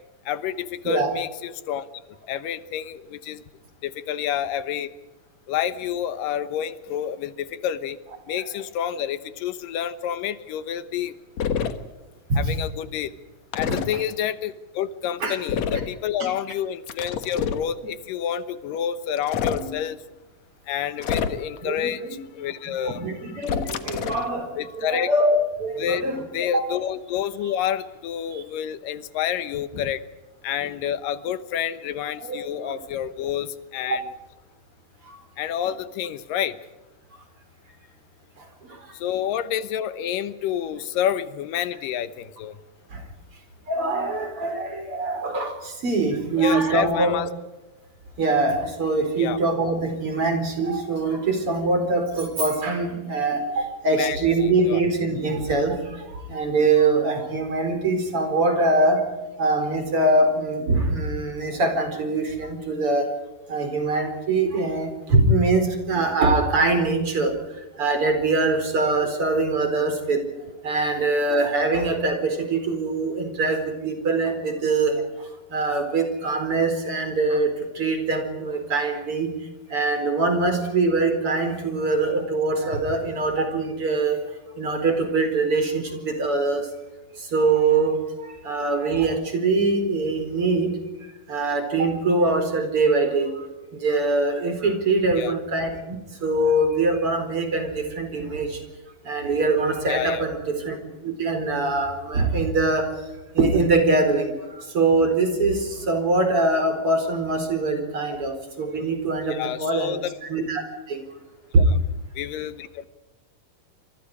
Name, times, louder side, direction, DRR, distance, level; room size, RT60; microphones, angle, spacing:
voice 1, 0.3-1.9 2.3-3.4 3.8-4.9 5.5-8.0 8.3-11.2 12.4-13.1 13.5-20.0 20.7-23.4 24.6-25.1 25.8-26.0 26.3-30.0 30.4-34.0 35.4-36.6 38.9-42.6 46.4-47.3 49.2-49.4 53.9-54.8 95.1-95.4 99.9-100.3 109.3-110.2 111.6-111.8 112.2-112.9, left 10 dB, 85° left, 13 dB, 2.8 m, -29 dB
voice 2, 0.8-1.1 12.3-12.5 13.6-14.0 15.2-15.4 16.2-16.3 19.5-19.8 21.6-22.2 23.0-26.2 26.5-26.6 28.3-28.4 32.2-32.4 32.6-32.7 33.9-34.0 35.0-35.2 38.6-38.8 42.9-43.0 43.7-47.2 48.2-59.0 59.4-63.1 63.5-67.4 67.8-70.3 70.6-79.3 79.7-84.2 84.6-86.7 87.2-90.8 91.3-93.5 93.7-98.6 99.0-100.8 101.0-102.9 103.3-111.0 111.5-111.7, right 3 dB, 40° right, 6 dB, 5.1 m, -23 dB
sound 1, 11.4-11.7 13.5-13.9 15.5-15.9 16.9-17.7 19.2-19.6 21.0-21.6 23.4-24.3, left 7 dB, 60° left, 2.5 m, -27 dB
28.0 x 27.0 x 4.9 m, 1.1 s
omnidirectional pair, 3.8 m